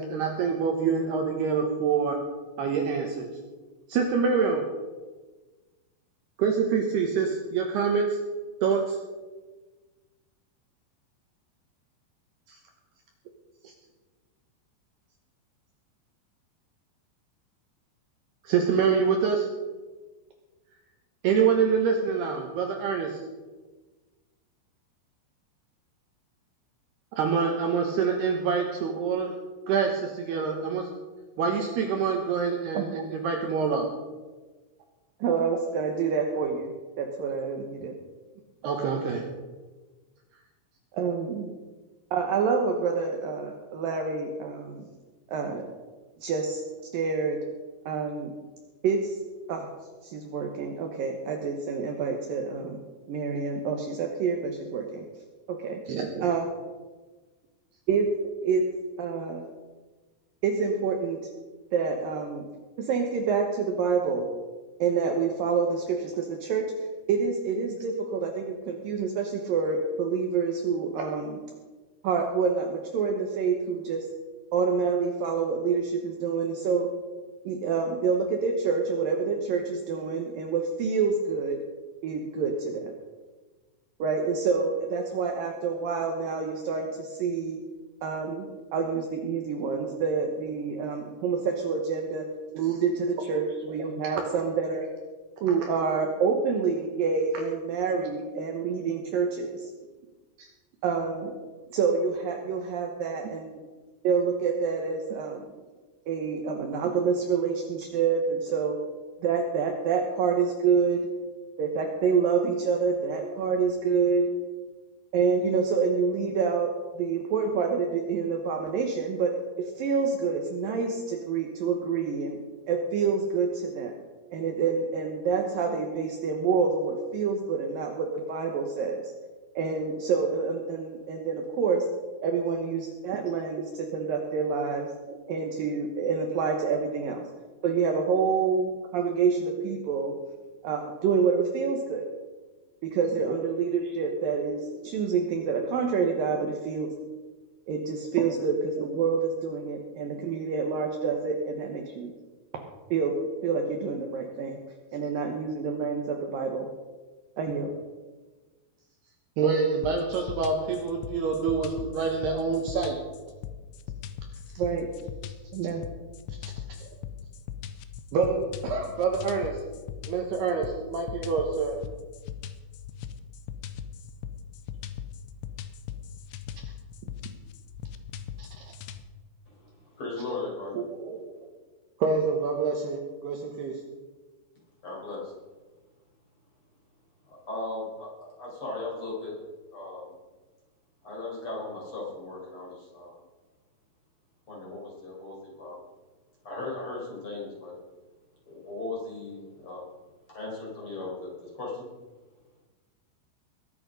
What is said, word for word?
And I thank both you and Elder Gala for uh, your answers. Sister Miriam, grace and peace to you, sis. Your comments, thoughts? Sister Miriam, you with us? Anyone in the listening lounge? Brother Ernest? I'm gonna, I'm gonna send an invite to all of, go ahead, Sister Gala. I'm gonna, while you speak, I'm gonna go ahead and, and invite them all up. Oh, I was gonna do that for you. That's what I need you to. Okay, okay. Um, I, I love what Brother uh, Larry um, uh, just shared. Um, it's, oh, she's working. Okay, I did send an invite to um, Miriam. Oh, she's up here, but she's working. Okay. Yeah. Um, it, it's, uh, it's important that um, the saints get back to the Bible and that we follow the scriptures, because the church, it is it is difficult. I think it's confusing, especially for believers who um, are, who are not mature in the faith, who just automatically follow what leadership is doing. And so um, they'll look at their church and whatever their church is doing, and what feels good is good to them, right? And so that's why after a while now you're starting to see, um, I'll use the easy ones, the, the um, homosexual agenda moved into the church, where you have some that are who are openly gay and married and leading churches. Um, so you'll have you'll have that, and they'll look at that as um, a, a monogamous relationship, and so that that that part is good. The fact they love each other, that part is good. And you know, so and you leave out the important part that it is an abomination, but it feels good. It's nice to agree to agree, and it feels good to them. And, it, and and that's how they base their morals on what feels good and not what the Bible says. And so, and, and then of course, everyone uses that lens to conduct their lives and to and apply to everything else. So you have a whole congregation of people uh, doing whatever feels good, because they're under leadership that is choosing things that are contrary to God, but it feels, it just feels good because the world is doing it and the community at large does it, and that makes you feel feel like you're doing the right thing, and they're not using the lens of the Bible. I yield. Well, the Bible talks about people, you know, do what's right in their own sight. Right. Amen. Brother, Brother Ernest, Minister Ernest, mic is yours, sir. Praise the Lord, everyone. Praise the Lord. God bless you. Grace and peace. God bless. Um, I'm sorry, I was a little bit, um, I just got on myself from work, and I was uh, wondering what was the, what was the, uh, I heard, I heard some things, but what was the uh, answer to me of the, this question?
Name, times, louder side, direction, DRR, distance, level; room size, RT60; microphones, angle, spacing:
voice 1, 0.0-2.2 2.6-3.3 3.9-4.6 6.4-8.2 8.6-9.0 12.5-12.6 13.6-13.7 18.4-19.5 21.2-23.2 27.2-29.3 29.7-30.9 31.4-33.9 38.6-39.2 55.9-56.3 89.8-90.0 100.4-100.5 135.1-135.2 136.7-136.8 143.2-143.3 146.2-146.3 148.8-148.9 159.4-163.0 166.4-166.5 168.1-169.6 170.1-171.8 178.4-178.6 180.7-181.3 182.0-183.7, right 5 dB, 70° right, 2 dB, 2.7 m, -26 dB
voice 2, 35.2-36.7 37.0-37.9 40.9-41.5 42.1-44.9 45.3-45.7 46.2-46.6 46.9-47.4 47.9-48.3 48.8-49.2 49.5-49.7 50.0-52.8 53.1-55.1 55.5-55.8 56.2-56.5 57.9-58.1 58.4-58.6 59.0-59.4 60.4-61.3 61.7-62.4 62.8-64.3 64.8-66.7 67.1-71.4 72.0-74.1 74.5-76.9 77.4-81.6 82.0-82.9 84.0-87.6 88.0-92.3 92.5-94.9 95.4-99.7 100.8-101.3 101.7-103.6 104.0-105.5 106.1-108.8 109.2-111.1 111.6-114.3 115.1-122.4 122.7-124.0 124.3-129.0 129.6-131.9 132.2-134.9 135.3-137.2 137.6-140.1 140.6-142.0 142.8-146.9 147.7-152.1 152.5-152.6 152.9-153.2 153.4-154.6 154.9-156.7 157.4-157.7 164.6-164.9 165.5-165.8, right 5 dB, 85° right, 3 dB, 2.0 m, -27 dB
sound 1, 159.8-179.0, left 8 dB, 80° left, 3.1 m, -39 dB
voice 3, 179.6-180.8 184.8-185.3 187.3-188.1 188.4-189.3 189.7-190.1 191.0-193.2 194.5-195.8 196.4-197.8 198.5-199.9 200.3-201.9, left 2 dB, 30° left, -4 dB, 4.5 m, -37 dB
21.0 x 8.6 x 5.3 m, 1.3 s
omnidirectional pair, 5.8 m